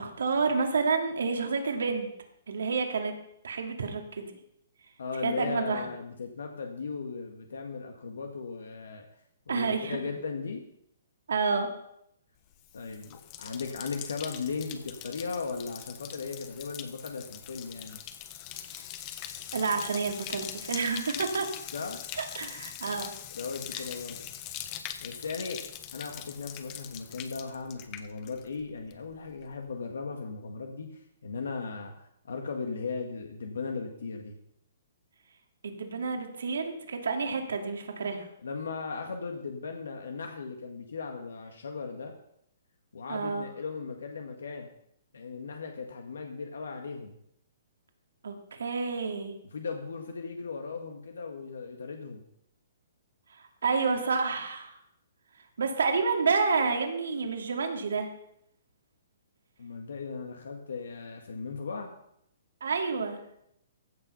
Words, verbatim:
اختار مثلا آه، شخصية البنت اللي هي كانت حجبة الرك دي. دي اه، كانت اللي اجمد هي واحدة. بتتنطط دي وبتعمل اكروبات و... وجميلة ايوه. جدا دي. اه. طيب، عندك عندك سبب ليه انت بتختاريها، ولا عشان خاطر هي تقريبا البطلة في الفيلم يعني؟ لا عشان هي البطلة. ده اه. ده قلت كده برضه. بس يعني انا حطيت نفسي مثلا في المكان ده وهعمل في المغامرات ايه، يعني اول حاجه احب اجربها في المغامرات دي ان انا اركب اللي هي الدبانه اللي بتطير دي. الدبانة اللي بتطير كانت في انهي حتة دي؟ مش فاكراها. لما اخدوا الدبان النحل اللي كان بيطير على على الشجر ده، وقعدوا اه. يتنقلوا من مكان لمكان، لان النحله كانت حجمها كبير قوي عليهم، اوكي. وفي دبور فضل يجري وراهم كده ويطاردهم. ايوه صح. بس تقريبا ده يا ابني مش جومانجي ده. امال ده إيه؟ انا دخلت فيلمين في بعض. ايوه.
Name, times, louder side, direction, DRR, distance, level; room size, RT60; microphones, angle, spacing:
voice 1, 0.0-2.1 2.5-3.1 3.4-4.3 5.2-5.8 9.5-10.0 11.3-11.7 18.7-18.9 19.5-21.5 22.1-23.1 35.6-38.3 43.1-43.5 48.2-49.4 53.3-54.8 55.6-58.1 62.6-63.2, right 4 dB, 75° right, 4 dB, 2.5 m, -29 dB
voice 2, 5.0-9.1 9.5-10.6 12.7-18.0 21.7-22.0 23.3-24.3 25.0-25.6 25.9-34.3 38.4-42.1 42.9-44.7 45.1-47.1 49.5-52.2 59.6-61.9, left 4 dB, 80° left, 3 dB, 1.9 m, -37 dB
Bathtub (filling or washing), 12.5-28.6 28.9-29.4, left 11 dB, 30° left, 1.2 m, -42 dB
15.5 x 6.5 x 5.6 m, 0.74 s
hypercardioid pair, 135°, 0 cm